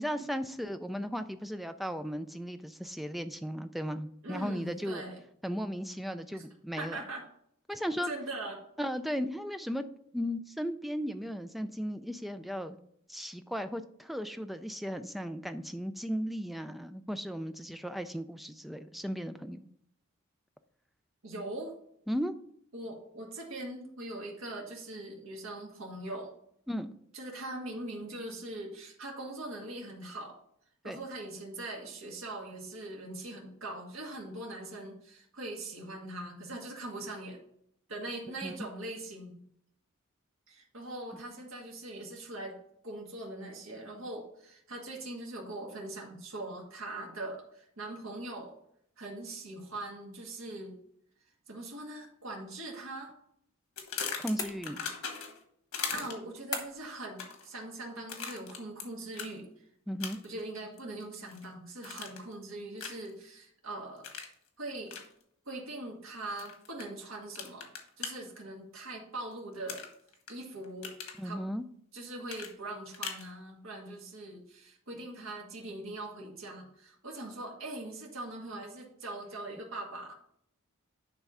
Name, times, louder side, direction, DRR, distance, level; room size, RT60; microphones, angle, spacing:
voice 1, 0.0-5.0 5.4-7.0 7.7-8.1 8.8-9.9 10.1-12.8 13.1-19.7 22.1-22.3 26.7-26.9 30.8-31.0 38.4-38.6 54.2-54.8 59.9-60.2 71.2-71.6, equal, ahead, 9 dB, 0.4 m, -36 dB
voice 2, 4.2-5.2 6.3-6.5 6.8-7.3 8.0-8.7 21.2-21.7 22.7-26.3 27.1-30.4 30.8-37.4 37.9-39.4 40.5-48.6 49.0-50.8 51.5-53.1 55.9-59.5 60.1-64.1 64.6-65.0 65.5-67.7 68.0-69.9 70.3-70.9 71.2-71.4 71.9-80.1, right 2 dB, 65° right, -1 dB, 1.9 m, -41 dB
sound 1, 53.8-55.4 55.7-56.4 57.0-57.5 58.1-58.8 59.1-59.3 60.0-60.4 60.8-61.4 61.8-62.3 62.8-63.1 64.0-64.3 64.9-65.1 66.4-66.8 67.3-68.1 69.7-70.3 70.6-71.2 72.3-73.3, left 6 dB, 85° left, 1.5 m, -39 dB
sound 2, 54.4-55.1 56.5-57.0, left 4 dB, 15° left, 0.9 m, -39 dB
10.5 x 3.6 x 5.5 m, 0.71 s
head